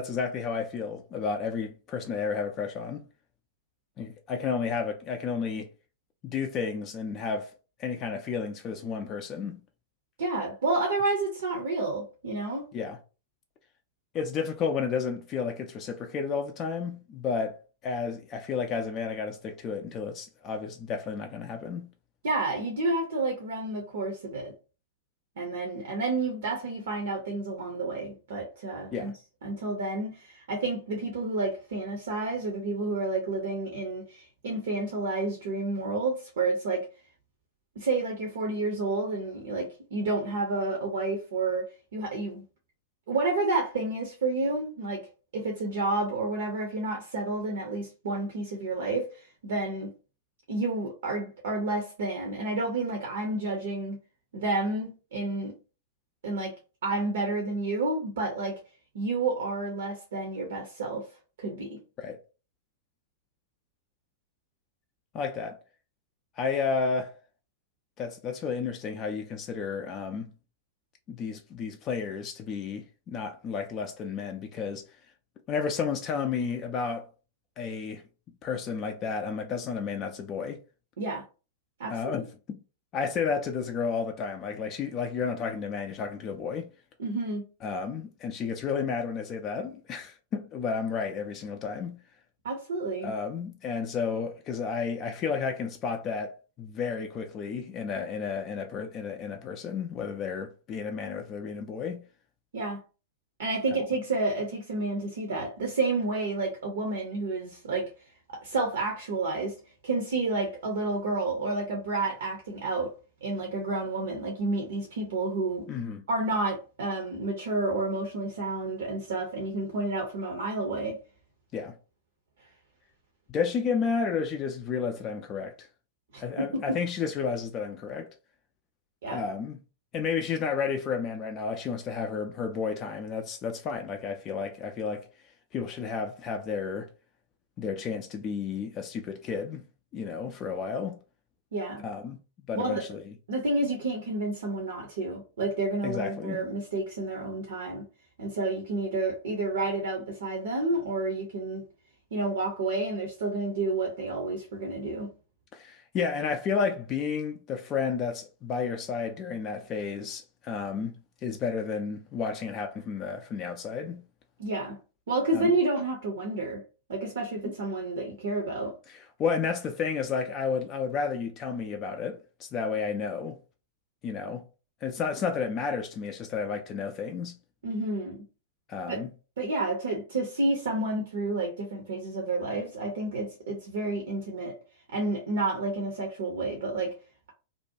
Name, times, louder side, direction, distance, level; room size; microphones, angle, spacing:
voice 1, 0.0-3.0 4.0-5.7 6.2-7.5 7.8-9.6 12.7-13.0 14.1-17.6 17.8-21.9 28.9-29.1 62.0-62.2 65.1-65.6 66.4-67.1 68.0-70.3 71.1-74.8 75.5-77.1 77.6-78.0 78.4-80.6 81.9-82.6 82.9-86.7 87.6-92.0 93.0-102.0 115.7-116.0 121.5-121.7 123.3-125.7 126.2-128.1 129.1-129.6 129.9-135.1 135.5-136.9 137.6-139.6 139.9-141.0 141.8-142.2 142.5-143.0 145.8-146.4 155.5-164.0 165.3-165.5 168.9-173.4 174.0-174.4 174.8-177.4 178.7-179.1, left 5 dB, 30° left, 0.3 m, -32 dB
voice 2, 10.2-12.7 22.2-24.5 25.4-29.1 29.4-36.8 37.8-41.6 41.9-42.4 43.1-49.9 50.5-54.0 54.3-55.5 56.2-56.5 56.8-58.6 58.9-61.1 61.4-61.8 81.0-81.2 81.8-82.2 87.0-87.4 92.4-93.1 102.5-102.8 103.4-107.9 108.3-109.5 109.8-112.9 113.2-115.6 116.1-121.0 126.1-126.8 129.0-129.2 141.5-141.8 142.5-142.8 143.3-147.8 148.2-151.6 152.1-155.1 164.4-164.8 165.1-166.6 166.9-168.7 177.6-178.2 178.9-179.0 179.4-184.5 184.9-186.9, right 2 dB, 60° right, 0.6 m, -30 dB
2.5 x 2.1 x 2.6 m
figure-of-eight pair, 100°, 0 cm